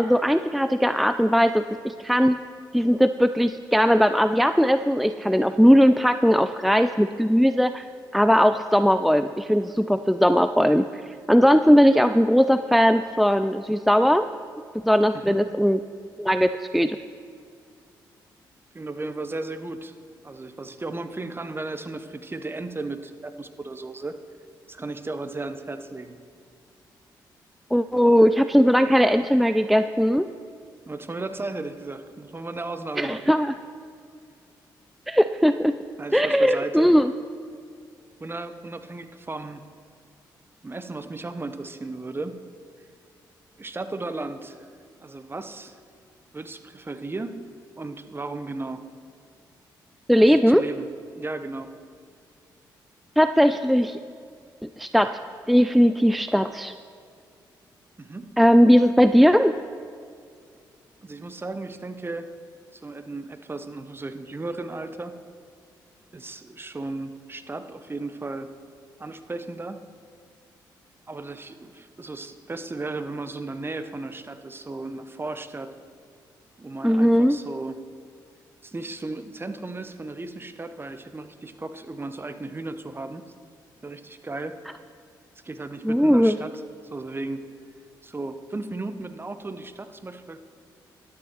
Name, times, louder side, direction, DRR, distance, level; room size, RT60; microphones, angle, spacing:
voice 1, 0.0-2.4 2.7-7.8 8.1-11.0 11.3-14.3 14.8-15.8 16.2-17.0 27.7-30.3 33.0-33.5 35.1-35.8 36.1-37.1 50.1-50.6 53.2-54.0 54.6-55.2 55.5-56.7 58.4-59.6 76.8-77.4 85.8-86.4, equal, ahead, 10 dB, 0.3 m, -19 dB
voice 2, 15.1-15.5 18.7-19.9 20.2-24.2 24.7-26.2 30.9-33.3 36.0-36.9 38.2-39.6 40.6-42.4 43.6-44.7 45.0-45.8 46.3-47.4 47.8-48.9 50.2-50.9 51.1-51.7 58.0-58.3 61.0-62.3 62.7-65.2 66.1-68.5 69.0-69.8 71.1-75.7 76.6-77.8 78.6-83.2 83.8-84.6 85.4-86.5 86.9-87.5 88.0-90.4, right 2 dB, 25° right, 10 dB, 0.8 m, -35 dB
12.0 x 9.2 x 4.4 m, 2.2 s
supercardioid pair, 55°, 9 cm